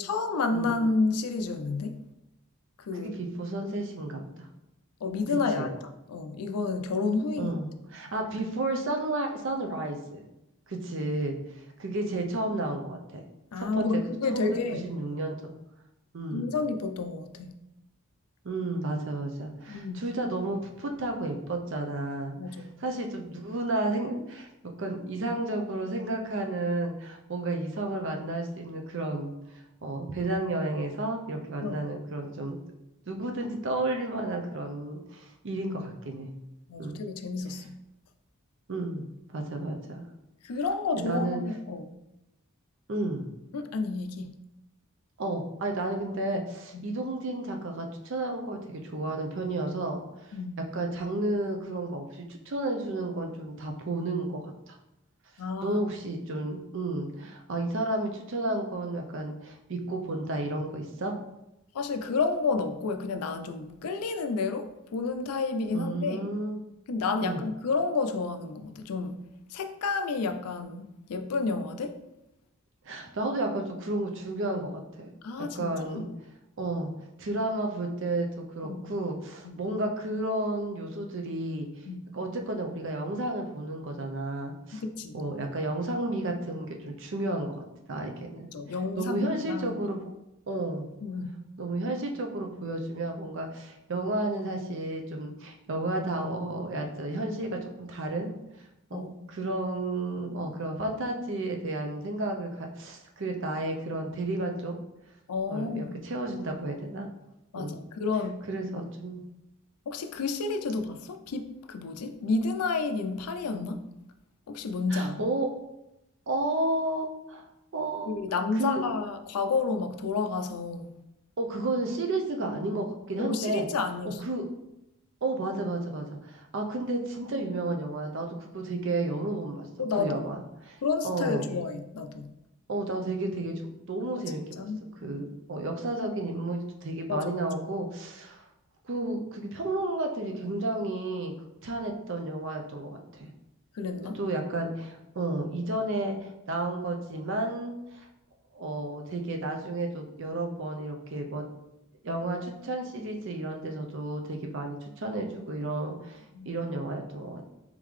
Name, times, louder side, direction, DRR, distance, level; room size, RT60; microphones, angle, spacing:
voice 1, 0.0-2.0 2.8-3.6 5.0-7.6 13.5-14.9 16.3-17.5 19.7-20.0 22.4-22.7 31.6-31.8 36.7-37.7 40.4-41.9 43.5-44.3 46.7-46.8 50.3-50.6 55.4-55.8 61.7-66.3 66.9-69.2 69.5-70.8 71.1-72.0 75.2-76.1 78.6-78.9 79.4-79.6 81.9-82.0 84.8-85.2 88.5-89.7 91.0-91.3 98.9-99.1 105.3-106.0 107.5-108.4 109.9-113.8 114.5-115.2 118.1-120.9 123.2-124.2 129.8-130.3 130.8-132.3 134.6-134.8 137.1-137.3 143.7-144.2 156.3-156.5, left 4 dB, 90° left, 8 dB, 0.4 m, -30 dB
voice 2, 2.9-4.5 5.5-5.7 7.4-10.2 10.7-13.0 13.6-14.0 14.3-14.6 14.8-15.5 16.1-16.5 18.4-24.5 24.8-32.6 33.1-36.3 36.8-37.0 38.7-40.0 40.9-41.4 42.9-43.3 45.2-50.3 50.7-54.8 55.6-61.1 65.7-66.6 67.2-67.4 72.8-74.7 75.0-75.1 75.5-76.1 76.6-76.9 77.2-81.9 82.1-84.8 85.1-87.6 87.9-88.5 89.0-90.1 90.5-90.9 91.6-98.3 98.9-104.8 105.5-107.1 107.5-107.8 108.5-109.3 114.9-115.5 116.3-117.5 117.7-118.1 118.5-118.9 121.4-123.7 124.0-124.5 125.2-129.7 130.0-130.3 130.7-130.8 131.0-131.5 132.7-134.6 135.0-138.4 138.8-141.3 141.6-143.3 144.0-148.1 148.5-151.4 152.0-157.4, right 2 dB, 55° right, 3 dB, 0.5 m, -32 dB
3.7 x 3.5 x 3.1 m, 0.89 s
head